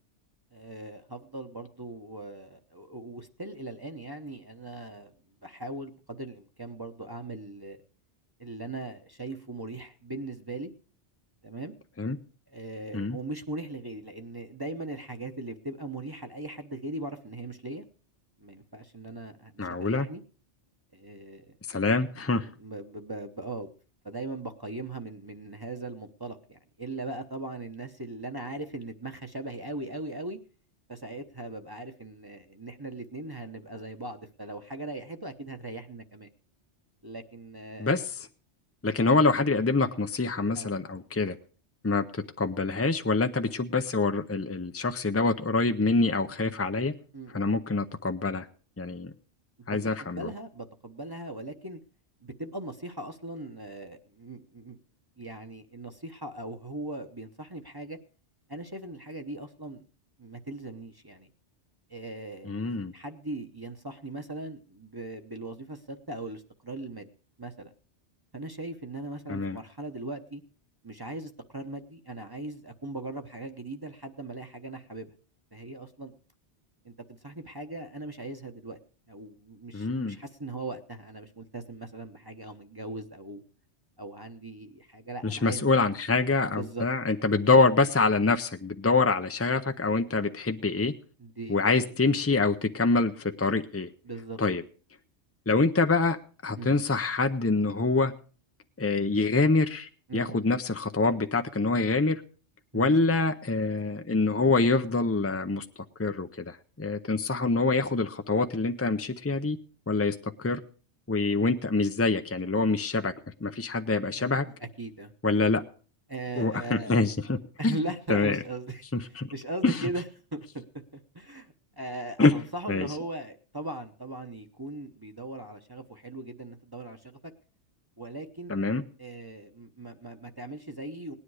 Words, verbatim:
آآ هافضل برضه و وstill إلى الآن يعني أنا باحاول بقدر الإمكان برضه أعمل اللي أنا شايفه مُريح بالنسبة لي، تمام؟ تمام. آآ إمم. ومش مُريح لغيري، لإن دايمًا الحاجات اللي بتبقى مُريحة لأي حد غيري باعرف إن هي مش ليّا، ما ينفعش إن أنا ه مش معقولة! هتريحني. آآ يا سلام! ب ب ب ب آه، فدايمًا باقيّمها من من هذا المنطلق يعني، إلا بقى طبعًا الناس اللي أنا عارف إن دماغها شبهي أوي، أوي، أوي، فساعتها بابقى عارف إن إن إحنا الاتنين هنبقى زي بعض، فلو حاجة ريّحته أكيد هتريحني أنا كمان. لكن بس! لكن هو لو حد بيقدّم لك نصيحة آه. مثلًا أو كده، ما بتتقبّلهاش والّا أنت بتشوف بس هو الر ال الشخص دوّة قريب منّي أو خايف عليّا، إمم. فأنا ممكن أتقبّلها؟ يعني عايز أفهم برضه. باتقبّلها، باتقبّلها ولكن بتبقى النصيحة أصلًا م م يعني النصيحة أو هو بينصحني بحاجة، أنا شايف إن الحاجة دي أصلًا ما تلزمنيش، يعني آآ إمم. حد ينصحني مثلًا ب بالوظيفة الثابتة أو الاستقرار المادي مثلًا، فأنا شايف إن أنا مثلًا في تمام. مرحلة دلوقتي مش عايز استقرار مادي، أنا عايز أكون باجرّب حاجات جديدة لحد أمّا ألاقي حاجة أنا حاببها، فهي أصلًا أنت بتنصحني بحاجة أنا مش عايزها دلوقتي، أو مش مش إمم. حاسس إن هو وقتها، أنا مش ملتزم مثلًا بحاجة أو متجوّز أو أو عندي حاجة، لأ أنا مش عايز مسؤول عن حاجة أو بالضبط، بتاع، أنت بتدوّر بس على لنَفْسك، بتدوّر على شغفك أو أنت بتحب إيه، دي وعايز حقيقة، تمشي أو تكمّل في طريق إيه. بالضبط، طيب، لو أنت بقى إمم، هتنصح حد إن هو آآ يغامر، إمم، ياخُد نَفْس الخطوات بتاعتك إن هو يغامر ماشي، والّا آآ إن هو يفضل آه، مستقر وكده، آآ تنصحه إن هو ياخُد الخطوات اللي أنت مشيت فيها دي والّا يستقر و وأنت مش زيّك، يعني اللي هو مش شبهك، ما ما فيش حد هيبقى شبهك أكيد آه، والّا لأ؟ و آآ ماشي. لأ، لأ تمام. مش قصدي مش قصدي كده آآ هانصحه إن ماشي. هو طبعًا، طبعًا يكون بيدوّر على شغفه، حلو جدًا إن أنت تدوّر على شغفك، ولكن تمام. آآ ما ما ما تعملش زيي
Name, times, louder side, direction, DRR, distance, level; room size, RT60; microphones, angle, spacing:
voice 1, 0.5-5.1 5.4-7.8 8.4-10.7 11.4-11.7 12.5-17.8 18.4-20.2 20.9-21.4 22.3-23.7 24.0-30.4 30.9-36.3 37.0-38.0 40.5-40.7 47.1-47.5 49.7-51.8 52.2-54.8 55.2-58.0 58.5-59.8 60.2-61.3 61.9-62.5 62.9-67.1 67.4-67.7 68.3-70.4 70.8-75.1 75.5-76.1 76.8-78.8 79.1-83.4 84.0-85.8 86.6-86.9 91.2-91.9 94.0-94.4 96.6-96.7 100.1-100.4 102.7-103.0 114.1-114.3 114.6-115.1 116.1-116.9 117.6-118.8 119.1-120.0 120.3-120.6 120.9-127.3 128.0-128.5 129.0-131.2, right 2 dB, 20° right, 4 dB, 0.9 m, -39 dB
voice 2, 19.6-20.1 21.7-22.5 37.8-38.1 38.8-41.4 41.8-46.9 47.3-48.5 48.8-49.1 49.7-50.3 62.5-62.9 69.3-69.6 79.7-80.2 85.2-90.9 91.5-93.9 94.4-94.6 95.5-96.2 96.4-98.1 98.8-102.2 102.7-105.7 106.0-109.6 109.9-110.6 111.1-113.1 113.4-114.5 115.2-115.6 116.4-117.4 117.6-117.8 118.1-118.4 119.2-119.3 119.6-119.9 122.2-122.3 122.7-122.9 128.5-128.8, left 3 dB, 25° left, 7 dB, 0.3 m, -25 dB
18.0 x 10.0 x 4.8 m, 0.40 s
omnidirectional pair, 1.2 m